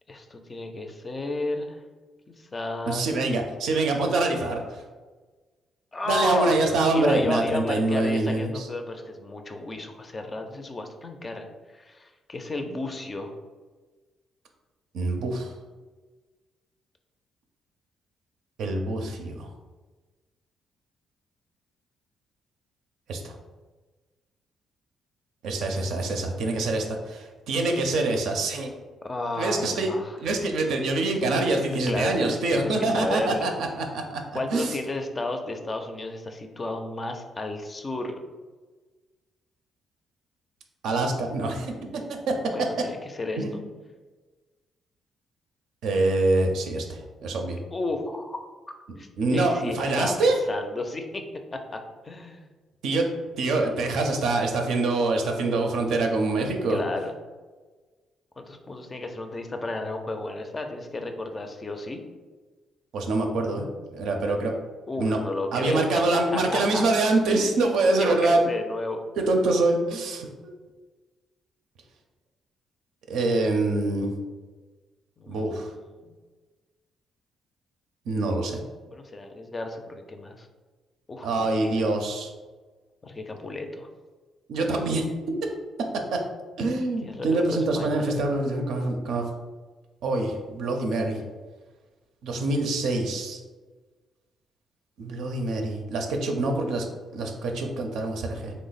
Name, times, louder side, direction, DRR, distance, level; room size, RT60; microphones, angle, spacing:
voice 1, 0.1-1.8 2.4-3.0 5.9-6.6 6.9-11.5 11.7-13.3 29.1-30.2 31.9-33.5 34.3-38.2 42.5-43.4 47.7-48.4 49.0-51.2 51.7-51.8 52.0-52.5 56.7-57.1 58.4-62.0 64.9-66.8 67.4-67.5 68.0-69.0 75.2-76.1 78.9-80.5 81.1-81.8 83.0-83.9 87.0-88.1, left 2 dB, 30° left, 5 dB, 0.4 m, -32 dB
voice 2, 2.9-4.8 6.1-8.7 14.9-15.5 18.6-19.5 23.1-23.3 25.4-28.7 29.4-29.9 30.2-34.8 40.8-41.7 43.4-43.6 45.8-47.6 49.2-50.4 52.8-53.1 53.4-56.8 62.9-63.7 63.9-64.5 65.0-65.2 65.5-68.4 69.2-70.5 73.1-74.1 75.3-75.7 78.1-78.6 81.2-82.3 84.5-85.0 86.1-86.2 86.6-89.3 90.0-91.2 92.2-93.4 95.0-96.9 97.1-98.5, right 2 dB, 80° right, 3 dB, 0.5 m, -25 dB
3.1 x 2.0 x 3.9 m, 1.3 s
cardioid pair, 90°, 0 cm